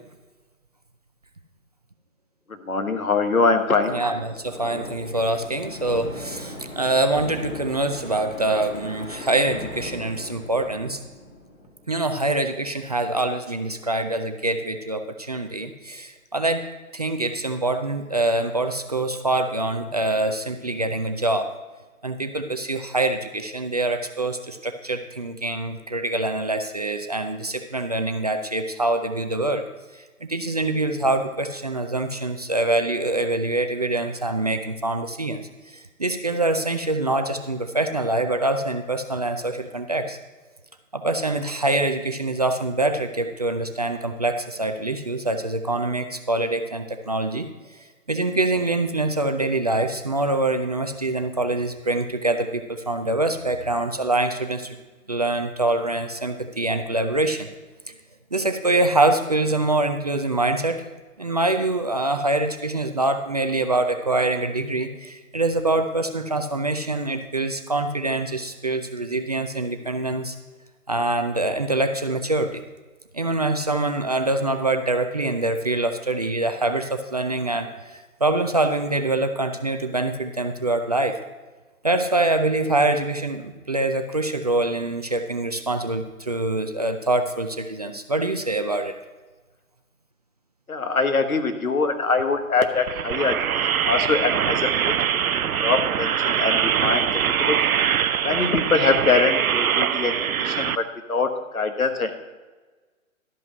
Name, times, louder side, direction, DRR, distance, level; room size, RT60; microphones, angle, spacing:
voice 1, 2.5-4.0 4.6-4.9 90.7-93.4 93.8-94.9 95.3-97.0 97.4-97.7 98.2-102.1, left 4 dB, 90° left, 7 dB, 1.3 m, -23 dB
sound 1, 3.3-12.1, left 2 dB, 15° left, 3.5 m, -39 dB
voice 2, 3.9-11.0 11.9-16.6 16.9-21.5 22.0-29.6 29.9-35.4 35.7-40.2 40.9-47.5 47.7-54.8 55.1-57.5 58.3-60.8 61.2-70.4 70.9-72.6 73.1-81.2 81.8-88.9, right 2 dB, 30° right, 7 dB, 0.4 m, -25 dB
sound 2, 92.8-100.7, right 9 dB, 90° right, 0.5 m, -23 dB
12.5 x 5.5 x 5.4 m, 1.3 s
figure-of-eight pair, 140°, 42 cm